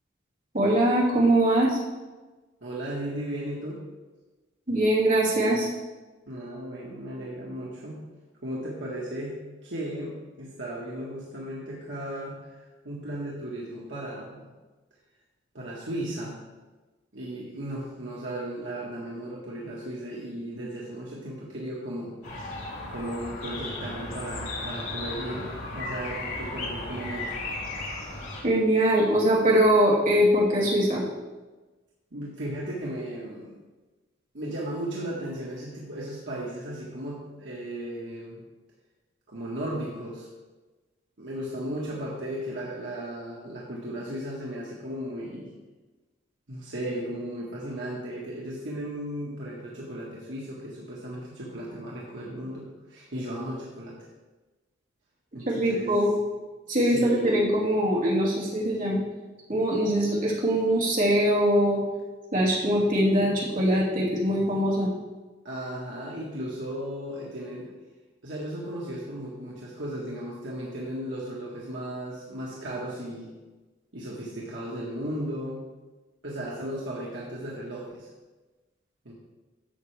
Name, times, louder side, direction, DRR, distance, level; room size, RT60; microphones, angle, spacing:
voice 1, 0.5-1.8 4.7-5.7 28.4-31.0 55.5-56.1 56.7-59.0 59.5-61.8 62.3-64.9, right 1 dB, 45° right, -6 dB, 2.9 m, -22 dB
voice 2, 2.6-3.8 6.3-8.0 8.4-9.4 9.6-14.5 15.5-16.4 17.1-27.4 32.1-33.5 34.3-38.4 39.3-40.3 41.2-45.5 46.5-54.0 55.3-56.0 56.7-57.4 65.4-67.7 68.2-73.3 73.9-75.6 76.2-78.1 79.0-79.1, right 1 dB, 70° right, -5 dB, 1.7 m, -35 dB
sound 1, 22.2-28.4, left 2 dB, 85° left, 3.1 m, -35 dB
12.0 x 7.5 x 3.4 m, 1.2 s
head